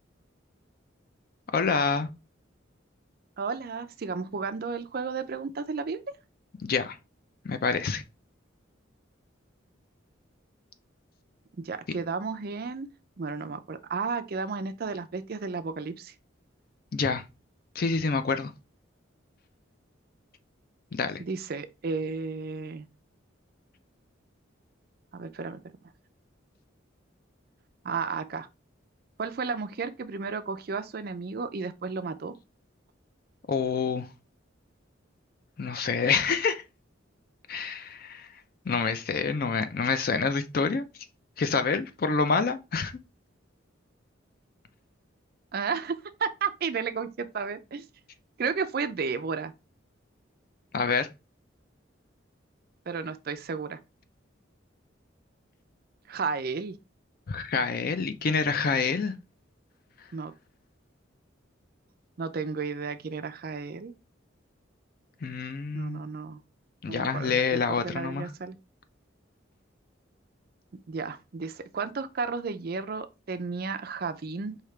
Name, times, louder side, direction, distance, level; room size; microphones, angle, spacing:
voice 1, 1.5-2.1 6.6-7.0 7.4-8.0 16.9-17.2 17.8-18.5 20.9-21.2 33.5-34.1 35.6-36.6 37.5-38.3 38.7-40.9 41.4-42.9 50.7-51.1 57.3-59.1 65.2-66.0 66.8-68.3, left 5 dB, 50° left, 0.4 m, -27 dB
voice 2, 3.4-6.0 11.6-12.9 13.2-16.1 21.2-22.9 25.1-25.6 27.8-28.5 29.2-32.3 45.5-47.9 48.4-49.5 52.9-53.8 56.1-56.8 60.1-60.3 62.2-63.9 65.7-66.4 66.9-68.6 70.9-74.6, right 5 dB, 50° right, 0.4 m, -33 dB
4.8 x 2.8 x 3.2 m
head